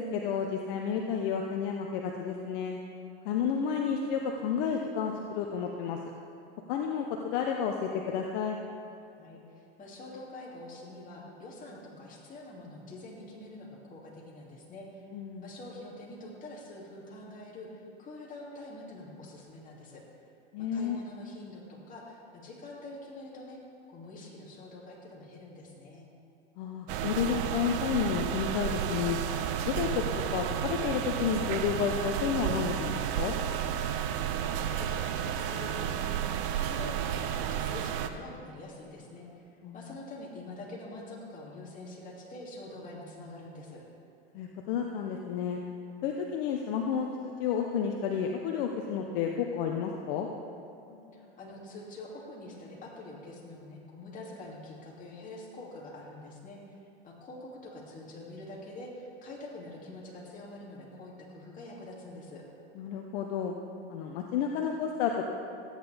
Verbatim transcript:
ですけど、実際見ると誘惑には負けがちですね。買い物前に必要か考える時間を作ろうと思ってます。他にもコツがあれば教えてください。はい。まあ、衝動買い防止には予算とか必要なものを事前に決めるのが効果的なんですね。うん。まあ、商品を手に取ったら数分考えるクールダウンタイムというのもおすすめなんです。まあ、買い物の頻度とか、まあ、時間帯を決めるとね、こう無意識の衝動買いというのも減るんですね。ああ、クールダウンタイムの考えですね。出る時とか疲れている時に行動がしやすいのは何なんですか？なりやすいですね。まあ、そのために今だけの満足感を優先しがちで衝動買いにつながるんです。そういうことだったんですね。そういう時にスマホの通知をオフにしたり、アプリを消すのって効果ありますか？あの通知をオフにしたりアプリを消すのはね、こう無駄遣いのきっかけを減らす効果があるんですね。まあ、広告とか通知を見るだけで買いたくなる気持ちが強まるので、こういった工夫が役立つんです。なるほど。あの街中のポスターと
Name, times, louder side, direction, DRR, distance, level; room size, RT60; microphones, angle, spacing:
voice 1, 0.0-2.8 3.2-6.0 6.7-8.6 15.1-15.5 20.5-21.0 26.6-29.2 29.7-30.0 30.3-33.4 39.6-39.8 44.3-45.6 46.0-50.3 62.8-63.6 63.9-65.3, left 7 dB, 55° left, 2 dB, 0.9 m, -31 dB
voice 2, 9.2-15.0 15.4-20.0 20.6-23.6 23.9-26.1 33.8-39.5 39.7-43.8 50.9-62.4, left 2 dB, 25° left, -4 dB, 2.8 m, -45 dB
sound 1, 26.9-38.1, right 9 dB, 60° right, 0.8 m, -32 dB
13.5 x 9.0 x 3.5 m, 2.8 s
hypercardioid pair, 115°, 31 cm